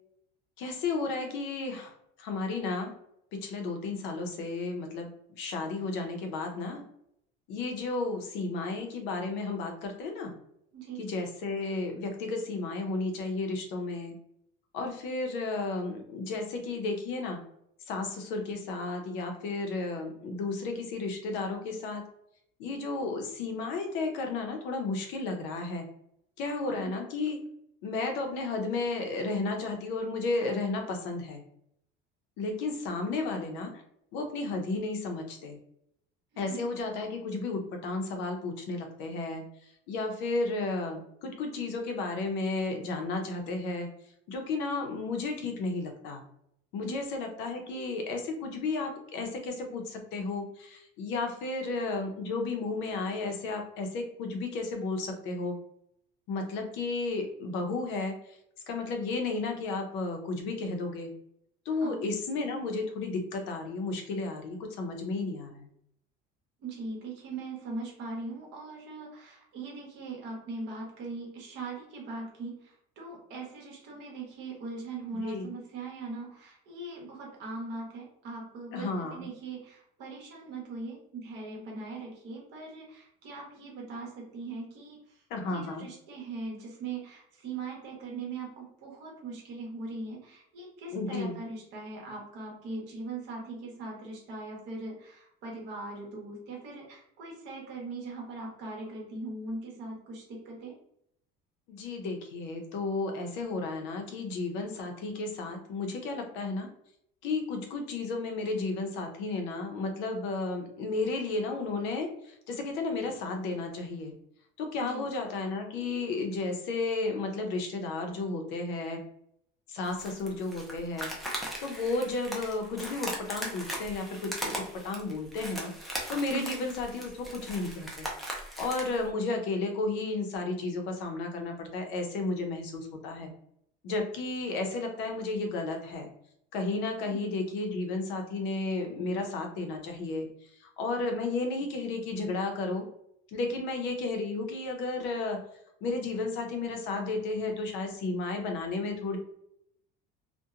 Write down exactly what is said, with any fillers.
कैसे हो रहा है कि हमारी ना पिछले दो तीन सालों से मतलब शादी हो जाने के बाद ना ये जो सीमाएँ के बारे में हम बात करते हैं ना, जी, कि जैसे व्यक्तिगत सीमाएँ होनी चाहिए रिश्तों में और फिर अम, जैसे कि देखिए ना सास-ससुर के साथ या फिर अ, दूसरे किसी रिश्तेदारों के साथ ये जो सीमाएँ तय करना ना थोड़ा मुश्किल लग रहा है। क्या हो रहा है ना कि मैं तो अपने हद में रहना चाहती हूँ और मुझे रहना पसंद है। लेकिन सामने वाले ना वो अपनी हद ही नहीं समझते। ऐसे जी, हो जाता है कि कुछ भी उटपटांग सवाल पूछने लगते हैं या फिर कुछ कुछ चीजों के बारे में जानना चाहते हैं जो कि ना मुझे ठीक नहीं लगता। मुझे जी, ऐसे लगता है कि ऐसे कुछ भी आप ऐसे कैसे पूछ सकते हो या फिर अ, जो भी मुंह में आए ऐसे आप ऐसे कुछ भी कैसे बोल सकते हो। मतलब कि बहू है इसका मतलब ये नहीं ना कि आप अ, कुछ भी कह दोगे। तो हाँ। इसमें ना मुझे थोड़ी दिक्कत आ रही है, मुश्किलें आ रही है, कुछ समझ में ही नहीं आ रहा है। जी, देखिए मैं समझ पा रही हूँ और ये देखिए आपने बात करी शादी के बाद की, तो ऐसे रिश्तों में देखिए उलझन होना, जी। समस्याएँ आना, ये बहुत आम बात है। आप बिल्कुल भी हाँ। देखिए परेशान मत होइए, धैर्य बनाए रखिए। पर क्या आप ये बता सकती हैं कि हाँ, ये जो हाँ। रिश्ते हैं जिसमें सीमाएँ तय करने में आपको बहुत मुश्किलें हो रही हैं, ये किस जी। तरह का रिश्ता है आपका? आपके जीवन साथी के साथ रिश्ता या फिर परिवार, दोस्त या फिर कोई सहकर्मी जहाँ पर आप कार्य करती हों, उनके साथ कुछ दिक्कतें? जी, देखिए, तो ऐसे हो रहा है ना कि जीवन साथी के साथ मुझे क्या लगता है ना कि कुछ-कुछ चीज़ों में मेरे जीवन साथी ने ना मतलब अ, मेरे लिए ना उन्होंने जैसे कहते हैं ना मेरा साथ देना चाहिए। तो क्या जी। हो जाता है ना कि जैसे मतलब रिश्तेदार जो होते हैं, सास-ससुर जो होते हैं, तो वो जब अ, कुछ भी उटपटांग पूछते हैं या फिर कुछ उटपटांग बोलते हैं ना, तो मेरे जी, जीवन साथी उस वक़्त कुछ नहीं कहते। और मुझे अकेले को ही इन सारी चीज़ों का सामना करना पड़ता है, ऐसे मुझे महसूस होता है। जबकि ऐसे लगता है मुझे ये गलत है। कहीं न कहीं देखिए जीवन साथी ने मेरा साथ देना चाहिए और मैं ये नहीं कह रही कि झगड़ा करो, लेकिन मैं ये कह रही हूँ कि अगर अ, मेरे जीवन साथी मेरा साथ देते हैं तो शायद सीमाएँ बनाने में थोड़ी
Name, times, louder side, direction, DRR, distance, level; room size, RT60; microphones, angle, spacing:
voice 1, 0.6-2.9 3.3-5.1 5.4-6.8 7.5-10.3 11.0-14.2 14.7-17.4 17.9-22.0 22.6-25.9 26.4-27.4 27.8-31.4 32.4-33.8 34.1-35.6 36.4-39.4 39.9-43.9 44.3-46.2 46.7-55.6 56.3-58.4 58.7-61.1 61.7-65.7 75.0-75.5 78.7-79.3 85.3-85.9 90.9-91.4 101.7-106.7 107.2-114.1 114.6-119.0 119.7-121.1 121.6-125.7 126.1-128.1 128.6-133.3 133.8-136.1 136.5-142.9 143.3-145.4 145.8-149.2, left 3 dB, 60° left, 4 dB, 0.6 m, -33 dB
voice 2, 36.3-36.6 46.8-47.0 61.8-62.0 66.6-85.0 85.4-100.7 114.8-115.1 126.3-126.5 137.0-137.2, right 3 dB, 55° right, -1 dB, 1.1 m, -40 dB
sound 1, 119.8-129.0, equal, ahead, 0.4 m, -39 dB
2.8 x 2.1 x 2.4 m, 0.73 s
cardioid pair, 170°, 21 cm